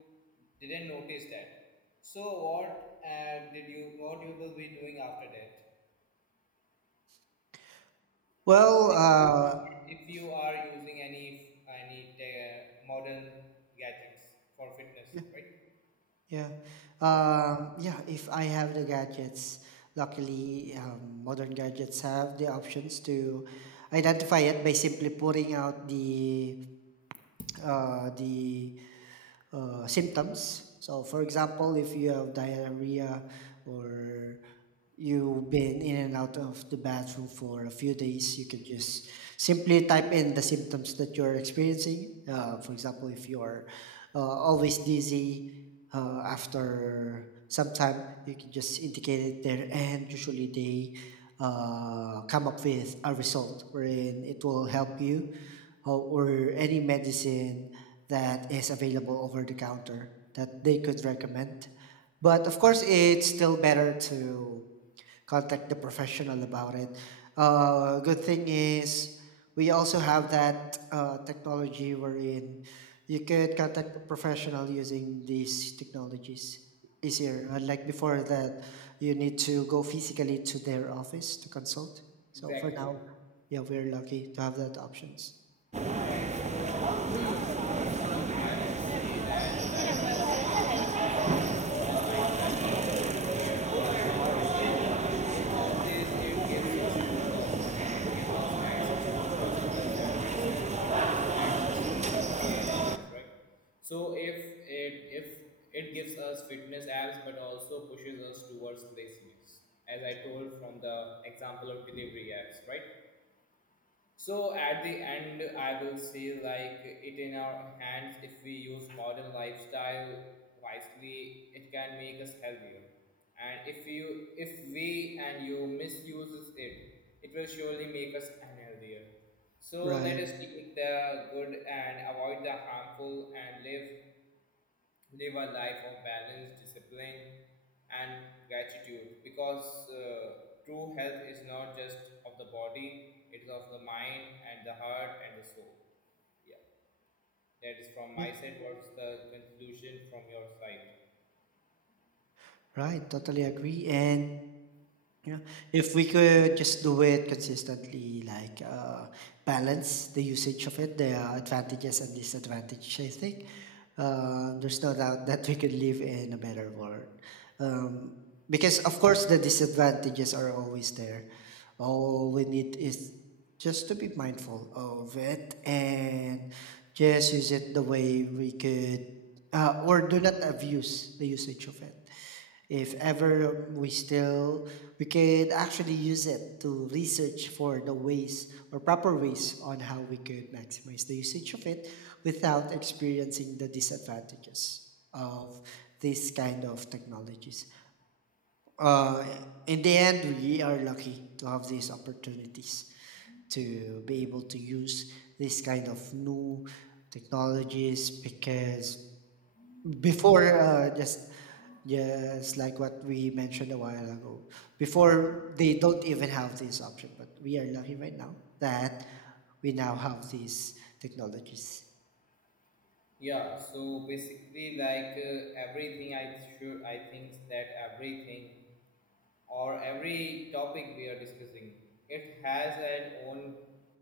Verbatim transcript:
didn't notice that. So what uh, did you what you will be doing after that? Well, Like uh, if you are using any any uh, modern gadgets for fitness, yeah, right? yeah, um, yeah. If I have the gadgets, luckily, um, modern gadgets have the options to identify it by simply putting out the uh, the uh, symptoms. So, for example, if you have diarrhea or you've been in and out of the bathroom for a few days, you can just simply type in the symptoms that you're experiencing. Uh, for example, if you're uh, always dizzy uh, after some time, you can just indicate it there, and usually they uh, come up with a result wherein it will help you uh, or any medicine that is available over the counter that they could recommend. But of course, it's still better to contact the professional about it. Uh, good thing is we also have that uh, technology wherein you could contact a professional using these technologies easier. Unlike before that you need to go physically to their office to consult. So for Exactly. now, yeah, we're lucky to have that options. This it gives you right. So if it if it gives us fitness apps, but also pushes us towards laziness, as I told from the example of delivery apps, right? So at the end, I will say like it in our hands. If we use modern lifestyle wisely, it can make us healthier. And if you, if we and you misuses it, it will surely make us unhealthier. So let us Right. take the good and avoid the harmful and live live a life of balance, discipline, and gratitude. Because uh, true health is not just of the body; it is of the mind and the heart and the soul. Yeah, that is from my Yeah. side. What's the conclusion from your side? Right, totally agree. And yeah, if we could just do it consistently, like uh, balance the usage of it, the advantages and disadvantages, I think uh, there's no doubt that we could live in a better world. Um, because of course the disadvantages are always there. All we need is just to be mindful of it and just use it the way we could, uh, or do not abuse the usage of it. If ever we still, we could actually use it to research for the ways or proper ways on how we could maximize the usage of it without experiencing the disadvantages of this kind of technologies. Uh, in the end, we are lucky to have these opportunities to be able to use this kind of new technologies because before uh, just just like what we mentioned a while ago, before they don't even have this option, but we are lucky right now that we now have these technologies. Yeah, so basically, like uh, everything, I sure I think that everything or every topic we are discussing, it has an own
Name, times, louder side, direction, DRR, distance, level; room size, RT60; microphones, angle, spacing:
voice 1, 0.6-1.5 2.0-2.7 3.0-5.5 9.2-9.3 9.9-11.4 11.7-13.3 13.8-14.1 14.6-15.0 15.3-15.4 31.2-31.4 78.1-78.2 82.4-82.9 85.9-90.4 91.1-94.9 95.3-103.3 103.8-105.3 105.7-109.1 109.5-109.6 109.9-112.8 114.2-120.2 120.6-122.8 123.4-126.8 127.2-129.0 129.6-133.9 135.1-136.5 136.9-137.2 137.9-138.2 138.5-140.3 140.7-141.9 142.2-143.0 143.4-145.7 146.5-146.6 147.6-150.8 203.3-203.4 203.9-204.0 208.6-208.9 209.6-209.9 211.6-211.8 223.2-228.5 229.5-231.7 232.1-233.5, left 2 dB, 25° left, 4 dB, 2.2 m, -40 dB
voice 2, 8.5-9.6 15.1-15.2 16.3-26.5 27.5-30.6 30.9-34.5 35.0-45.4 45.9-47.2 47.5-60.1 60.3-61.9 62.2-64.6 65.1-69.1 69.6-70.5 70.9-71.2 71.4-73.8 74.1-76.6 77.0-81.9 82.4-83.0 83.5-85.3 129.8-130.2 148.2-148.3 152.4-154.3 155.2-168.1 168.5-173.0 173.6-175.4 175.6-179.0 179.5-194.8 195.1-197.8 198.8-206.9 207.1-209.0 209.8-217.1 217.4-218.3 218.6-219.3 219.6-221.8, right 8 dB, 65° right, 13 dB, 0.7 m, -30 dB
sound 1, 85.7-103.0, right 3 dB, 20° right, 0.7 m, -31 dB
12.0 x 6.5 x 7.8 m, 1.2 s
cardioid pair, 45°, 34 cm